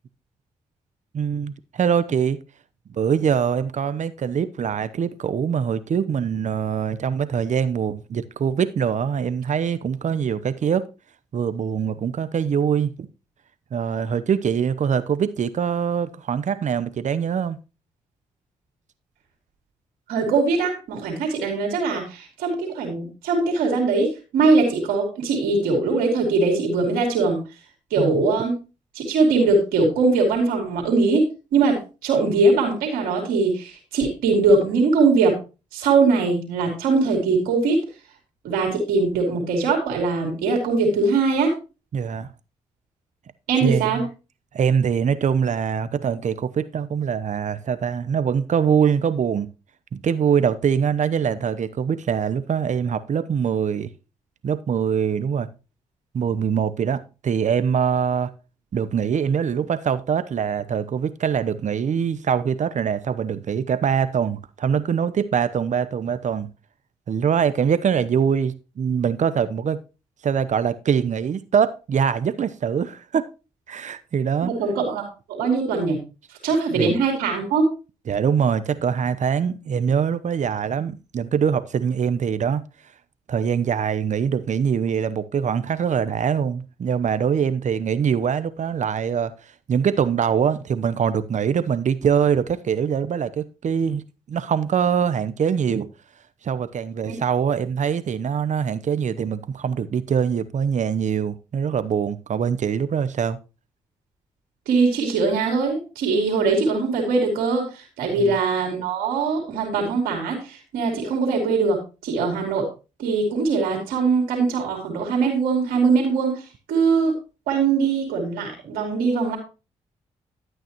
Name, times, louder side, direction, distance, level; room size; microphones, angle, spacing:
voice 1, 1.1-2.4 2.9-10.8 11.3-13.1 13.7-17.6 28.0-28.2 41.9-42.3 43.6-43.9 44.5-49.5 50.0-53.9 54.4-55.5 56.1-58.3 58.7-66.5 67.1-69.8 70.2-73.3 73.7-74.5 76.7-77.0 78.1-82.6 83.3-89.3 89.7-94.0 94.3-95.9 96.4-103.4 108.2-108.4, right 7 dB, 55° right, 0.8 m, -23 dB
voice 2, 20.1-27.4 27.9-28.5 28.9-31.2 31.5-35.3 35.7-37.8 38.4-41.5 43.5-44.0 74.4-76.0 76.4-77.7 97.0-97.2 104.7-111.8 112.0-112.6 113.0-116.4 116.7-117.1 117.5-119.4, right 4 dB, 80° right, 3.1 m, -21 dB
11.0 x 9.0 x 3.0 m
hypercardioid pair, 40°, 15 cm